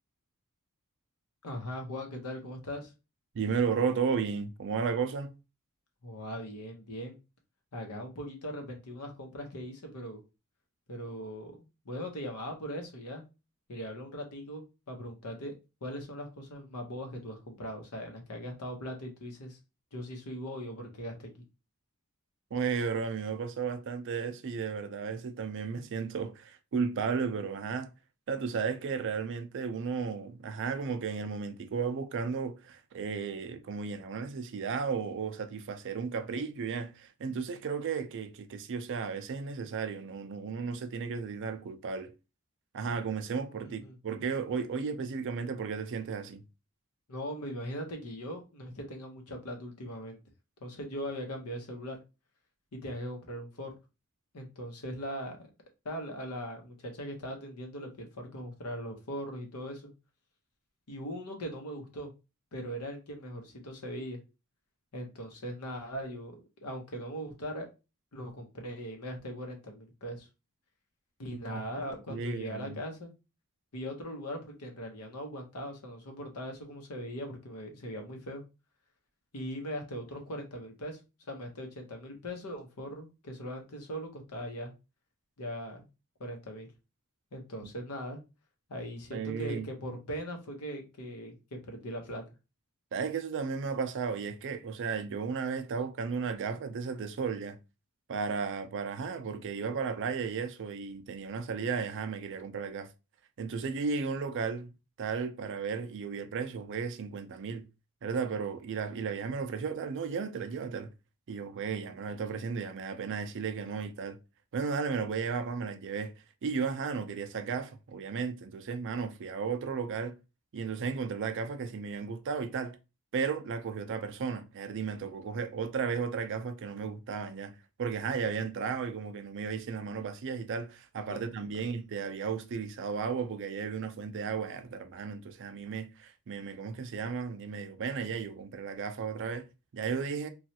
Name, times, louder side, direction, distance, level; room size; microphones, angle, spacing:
voice 1, 1.4-2.9 6.0-7.2 7.7-10.2 10.9-11.6 11.8-13.2 13.7-15.5 15.8-19.6 19.9-21.3 43.6-44.0 47.1-50.2 50.6-52.0 52.7-53.7 54.3-55.4 55.8-59.9 60.9-62.1 62.5-64.2 64.9-66.4 66.6-67.7 68.1-70.3 71.2-73.1 73.7-78.4 79.3-81.0 81.3-84.7 85.4-85.9 86.2-86.7 87.3-88.2 88.7-92.2 131.1-131.2, equal, 80° left, 0.8 m, -40 dB
voice 2, 3.3-5.3 22.5-27.9 28.3-42.1 42.7-46.4 71.3-71.6 72.1-72.8 89.1-89.7 92.9-97.6 98.1-102.9 103.4-104.7 105.0-107.7 108.0-110.9 111.3-114.2 114.5-116.1 116.4-120.2 120.5-122.8 123.1-127.5 127.8-139.5 139.7-140.3, right 5 dB, 55° right, 0.4 m, -34 dB
3.1 x 2.3 x 2.8 m
head